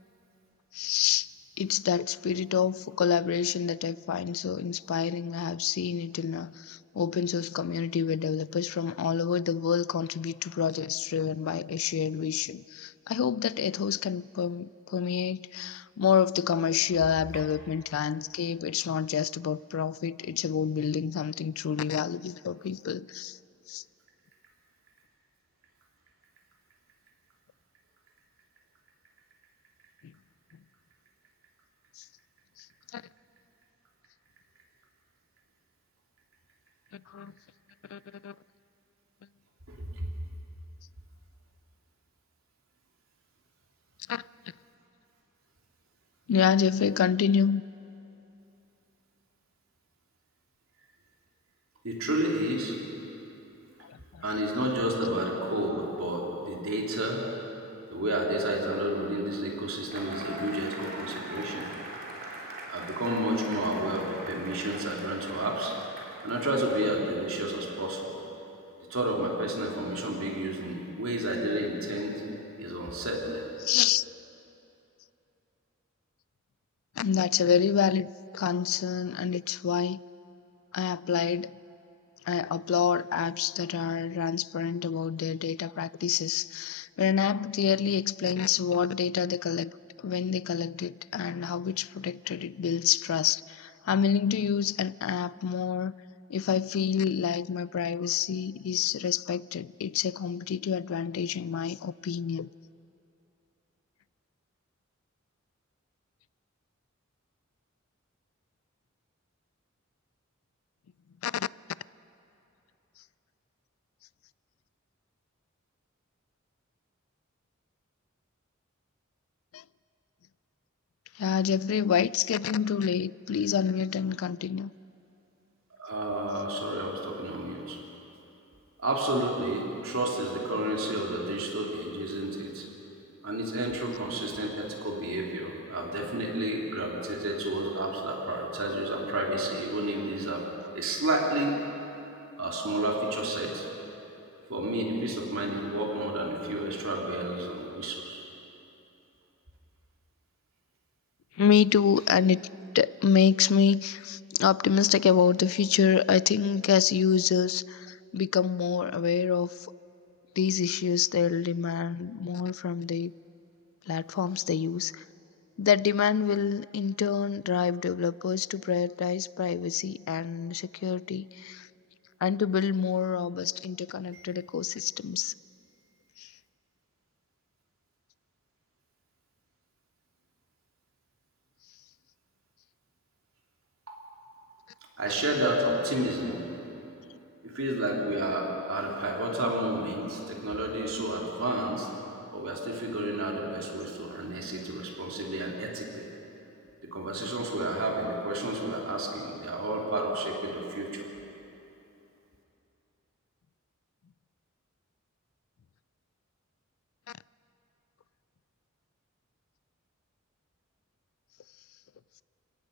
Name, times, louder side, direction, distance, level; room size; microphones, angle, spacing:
voice 1, 0.7-1.3 1.6-23.4 23.7-23.8 32.9-33.0 36.9-37.3 37.9-38.3 44.1-44.2 46.3-47.6 53.8-54.2 73.6-74.0 77.0-80.0 80.7-81.5 82.3-89.7 90.0-95.9 96.3-102.5 111.2-111.5 119.5-119.6 121.2-124.7 151.4-152.5 152.7-159.7 160.4-163.1 163.9-165.0 165.6-171.7 172.2-175.3 176.2-176.3, left 8 dB, 85° left, 0.3 m, -27 dB
voice 2, 39.7-40.1 51.8-52.8 54.2-57.2 57.9-61.7 62.7-65.7 66.2-68.2 68.9-72.2 72.6-73.4 125.8-127.8 128.8-132.6 133.2-140.4 140.7-141.6 142.4-143.7 144.5-148.2 183.9-184.0 185.0-186.4 187.4-191.9 192.3-196.1 196.8-201.0, right 1 dB, 85° right, 3.2 m, -31 dB
Cheering / Applause / Crowd, 59.9-67.2, right 1 dB, 45° right, 3.2 m, -41 dB
30.0 x 17.0 x 5.4 m
head